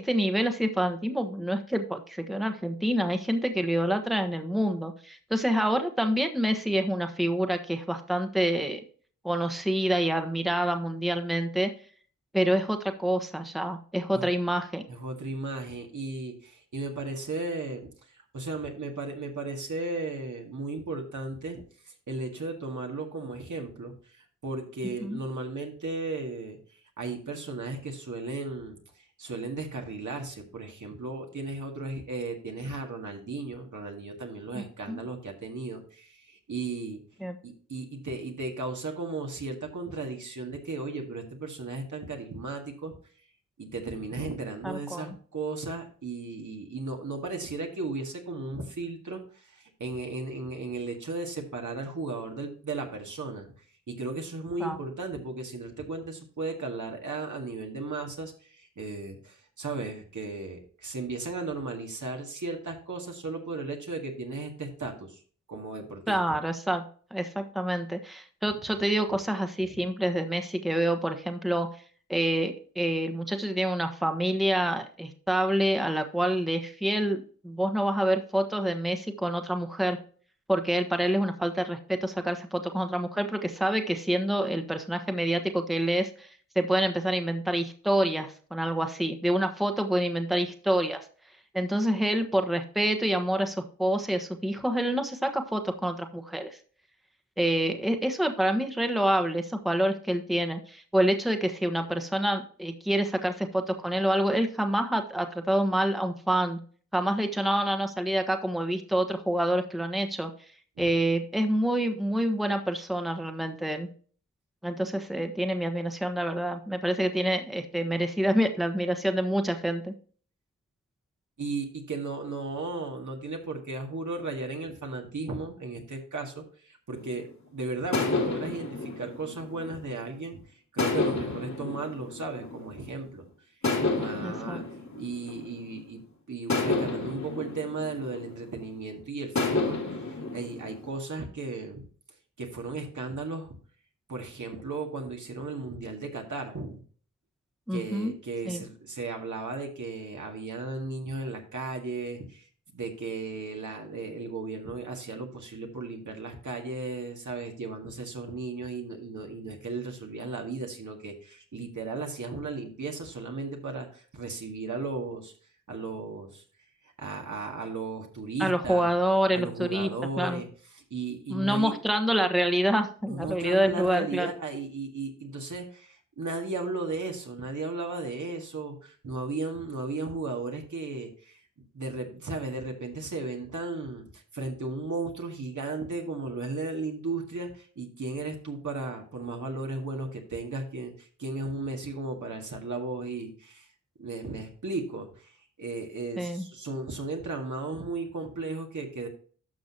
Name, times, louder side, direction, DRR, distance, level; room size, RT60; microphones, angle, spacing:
voice 1, 0.0-8.8 9.2-11.7 12.3-14.8 25.0-25.2 34.5-35.0 37.2-37.4 44.6-45.1 54.6-54.8 66.1-66.8 67.1-71.7 72.1-80.0 80.5-91.1 91.5-96.6 97.4-106.6 106.9-110.3 110.8-113.9 114.6-119.9 134.2-134.6 147.7-148.1 148.4-148.6 168.4-169.9 170.2-170.4 171.3-174.3 196.2-196.4, right 1 dB, ahead, 6 dB, 1.2 m, -27 dB
voice 2, 14.9-26.6 27.0-37.0 37.4-43.0 43.6-53.5 53.9-65.2 65.5-66.2 69.7-69.8 110.8-110.9 121.4-127.3 127.5-130.4 130.7-133.2 133.9-134.6 134.9-136.0 136.3-141.9 142.4-143.5 144.1-146.8 147.7-152.5 152.7-165.3 165.7-166.4 167.0-168.9 169.3-170.5 170.7-171.8 173.1-181.4 181.7-193.7 194.0-199.1, right 3 dB, 65° right, 2 dB, 2.0 m, -35 dB
sound 1, 127.0-127.3 127.9-130.2 130.8-133.0 133.6-135.8 136.5-138.8 139.4-140.9, left 3 dB, 60° left, 2.2 m, -31 dB
12.0 x 6.0 x 2.9 m, 0.43 s
cardioid pair, 50°, 32 cm